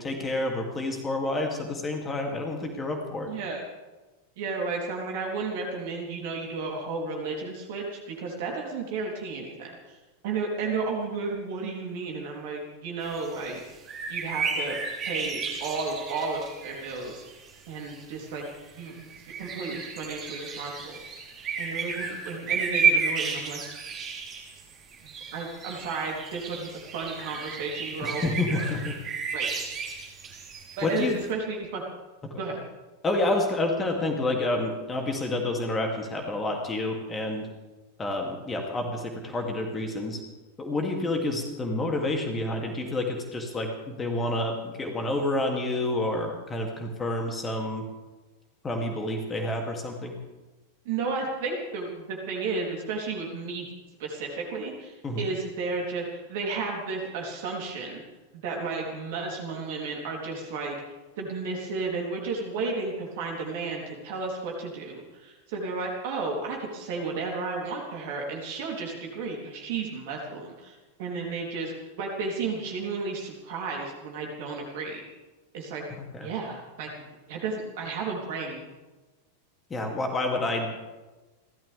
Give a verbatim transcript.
take care of or please four wives at the same time, I don't think you're up for it. Yeah. Yeah, right. So like I wouldn't recommend, you know, you do a whole religion switch because that doesn't guarantee anything. And they're, and they're always like, what do you mean? And I'm like, you know, like you have to pay all all of their bills, and just like you completely financially responsible. And they and then they get annoyed, and I'm like, I, I'm sorry, this wasn't a fun conversation for all people. Like, what do you especially fun? Okay. Go ahead. Oh yeah, I was I was kind of thinking like um obviously that those interactions happen a lot to you, and um yeah, obviously for targeted reasons. But what do you feel like is the motivation behind it? Do you feel like it's just like they want to get one over on you, or kind of confirm some crummy belief they have, or something? No, I think the the thing is, especially with me specifically, mm-hmm. is they're just they have this assumption that like Muslim women are just like submissive, and we're just waiting to find a man to tell us what to do. So they're like, oh, I could say whatever I want to her, and she'll just agree because she's Muslim. And then they just, like, they seem genuinely surprised when I don't agree. It's like, okay. yeah, like, that doesn't, I have a brain. Yeah, why, why would I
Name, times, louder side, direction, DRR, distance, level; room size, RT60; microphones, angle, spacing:
voice 1, 0.0-3.3 28.0-29.0 30.8-31.2 32.2-32.4 33.0-37.5 38.0-40.2 40.6-47.8 48.6-50.1 55.0-55.2 76.1-76.3 79.7-80.7, left 2 dB, 20° left, 2 dB, 2.8 m, -29 dB
voice 2, 3.3-3.6 4.4-10.0 10.2-13.6 14.1-14.8 15.0-17.2 17.7-18.4 18.7-21.0 21.6-23.6 25.0-28.6 29.3-29.5 30.8-31.8 32.4-32.6 50.8-53.6 54.0-58.0 58.3-60.8 61.2-75.0 75.5-75.8 76.2-78.7, right 4 dB, 50° right, 0 dB, 3.5 m, -33 dB
sound 1, 13.0-17.6 17.9-18.0 18.4-31.2, right 5 dB, 30° right, 3.8 m, -32 dB
30.0 x 13.5 x 3.6 m, 1.2 s
figure-of-eight pair, 90°, 0 cm